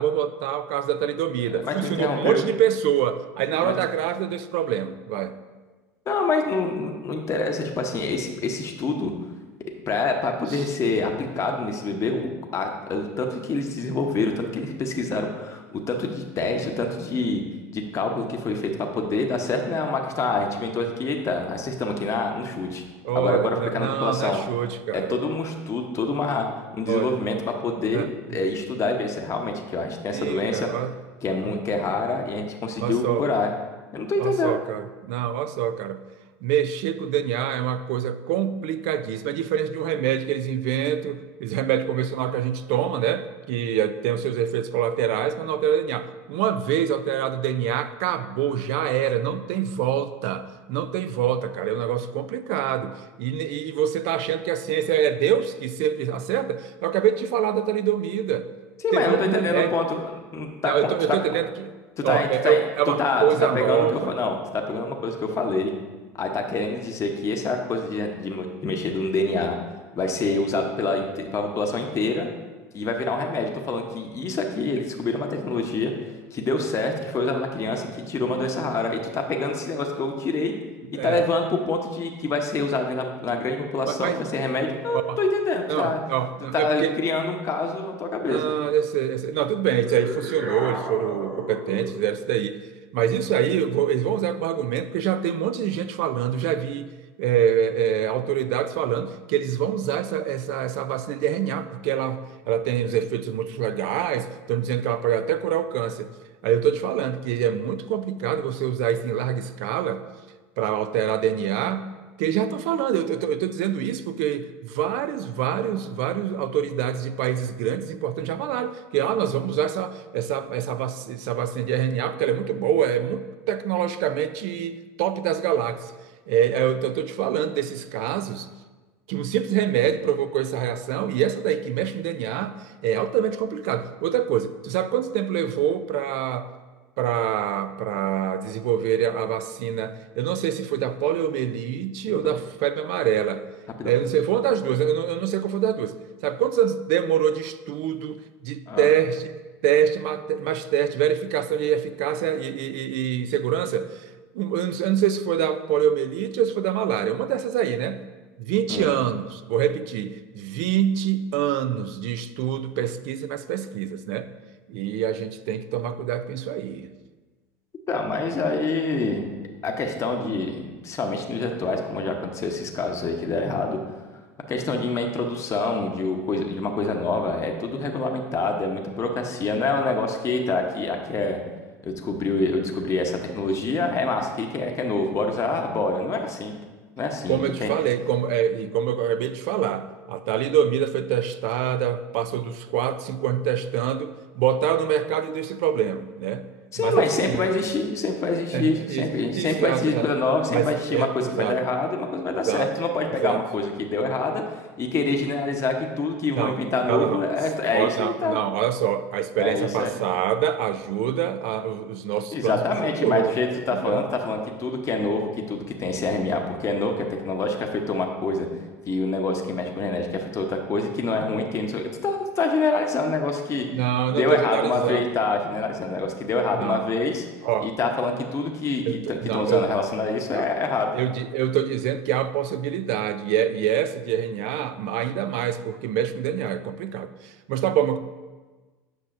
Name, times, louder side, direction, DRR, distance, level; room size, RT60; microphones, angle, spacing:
voice 1, 0.0-5.4 10.5-10.7 23.0-25.2 26.9-27.2 27.9-28.4 30.1-30.9 31.4-31.5 32.8-33.2 34.2-36.0 36.4-58.5 58.9-59.7 60.6-61.7 62.0-64.1 78.3-78.5 80.9-81.3 83.8-84.2 85.1-85.2 85.7-86.9 88.3-92.6 92.9-96.9 97.2-106.1 106.4-110.0 110.6-111.9 112.2-125.9 126.3-128.5 129.1-132.6 132.8-136.5 137.0-143.4 143.8-146.0 146.2-149.3 149.6-154.0 154.3-158.0 158.4-164.3 164.7-166.9 187.3-196.5 196.8-197.4 198.5-200.1 200.5-201.6 202.4-202.7 203.2-203.4 206.4-206.6 206.9-207.2 207.7-212.6 213.0-213.3 213.7-214.0 223.7-225.0 226.6-226.9 227.4-227.7 228.9-229.7 230.3-230.5 230.9-238.0, right 10 dB, 65° right, 13 dB, 0.4 m, -25 dB
voice 2, 1.5-2.4 3.6-3.7 6.1-9.1 9.9-17.4 17.7-22.8 23.1-24.4 24.9-26.5 26.7-28.0 28.3-30.7 31.2-33.5 33.9-34.6 58.8-60.0 60.3-61.2 62.0-62.6 63.0-65.7 66.2-69.5 69.9-72.3 72.7-75.9 76.3-80.5 80.9-86.0 86.5-88.4 143.8-143.9 148.7-148.8 158.7-158.9 167.9-169.3 169.6-173.8 174.5-181.4 181.8-186.5 187.0-187.7 196.7-204.4 204.8-208.4 209.4-209.9 212.3-218.5 218.9-223.7 224.1-227.2 227.6-231.0, left 3 dB, 35° left, 4 dB, 0.8 m, -26 dB
Heavy metal scream, 89.7-92.0, right 1 dB, 85° right, 1.5 m, -34 dB
7.7 x 6.0 x 2.5 m, 1.3 s
hypercardioid pair, 75°, 8 cm